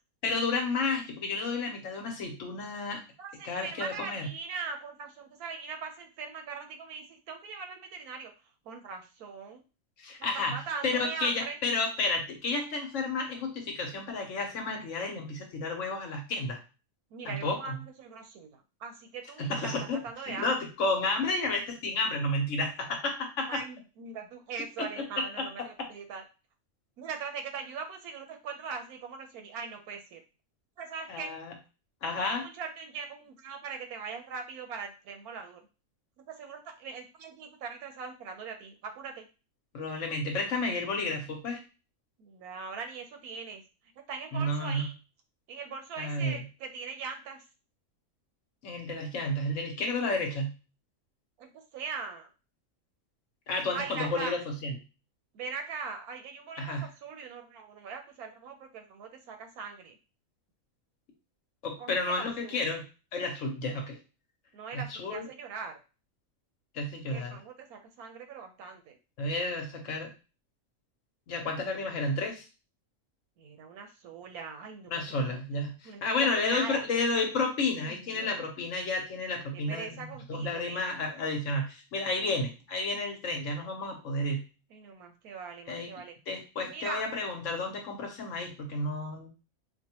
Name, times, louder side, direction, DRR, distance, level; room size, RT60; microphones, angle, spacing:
voice 1, 0.2-3.0 3.4-4.3 10.0-10.6 10.8-16.6 17.2-17.7 19.4-20.0 20.3-23.6 24.8-25.5 31.1-31.5 32.0-32.5 39.7-41.6 44.3-44.8 46.0-46.4 48.6-50.5 53.5-54.7 56.6-56.9 61.6-62.8 63.1-64.0 64.7-65.2 66.7-67.4 69.2-70.1 71.3-72.4 74.9-84.4 85.7-85.9 86.3-89.3, left 2 dB, 60° left, 2 dB, 1.2 m, -31 dB
voice 2, 3.2-8.3 8.6-9.6 10.2-11.6 17.1-20.6 23.5-26.2 27.0-30.2 30.8-31.4 32.4-35.6 36.3-39.3 42.2-43.6 44.1-44.9 45.5-47.4 51.4-52.3 53.7-54.3 55.3-60.0 61.8-62.6 64.5-65.8 67.1-69.0 73.4-75.4 75.8-76.8 77.8-78.5 79.5-80.9 84.7-86.2 86.6-87.1, right 5 dB, 90° right, 5 dB, 1.3 m, -41 dB
4.6 x 2.2 x 2.9 m, 0.32 s
omnidirectional pair, 1.5 m